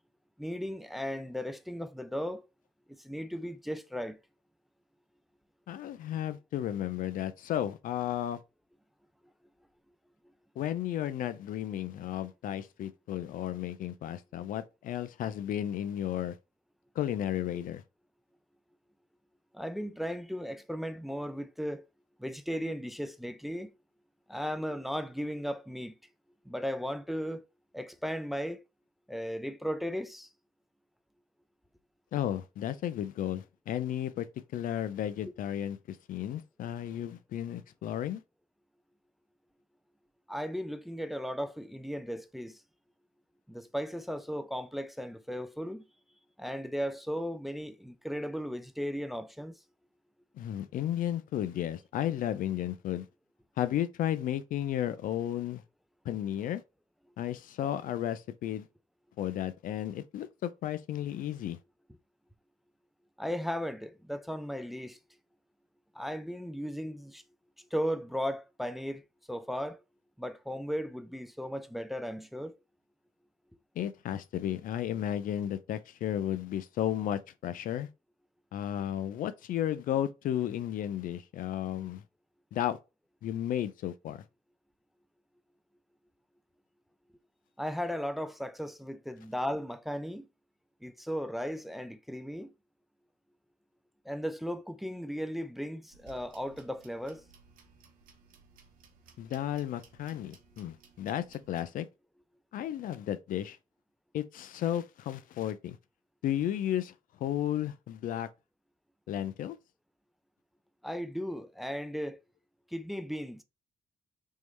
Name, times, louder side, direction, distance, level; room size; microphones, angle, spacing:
voice 1, 0.4-2.5 2.9-4.2 19.5-21.8 22.2-23.7 24.3-25.9 26.5-27.4 27.7-28.6 29.1-30.3 40.3-42.6 43.5-45.8 46.4-49.6 63.2-65.0 65.9-67.2 67.7-69.0 69.3-69.8 70.2-72.5 87.6-90.3 90.8-92.5 94.0-97.2 110.8-112.2 112.7-113.4, equal, ahead, 0.5 m, -36 dB
voice 2, 5.7-8.4 10.6-16.4 17.0-17.8 32.1-34.3 34.5-38.2 50.4-53.1 53.6-55.6 56.1-56.6 57.2-58.7 59.2-61.6 73.8-77.9 78.5-82.0 82.5-82.8 83.2-84.2 99.2-101.9 102.5-103.6 104.1-105.8 106.2-106.9 107.2-108.3 109.1-109.6, left 11 dB, 75° left, 0.4 m, -33 dB
sound 1, 95.9-101.7, right 4 dB, 90° right, 0.9 m, -59 dB
3.7 x 3.0 x 3.1 m
cardioid pair, 100°, 14 cm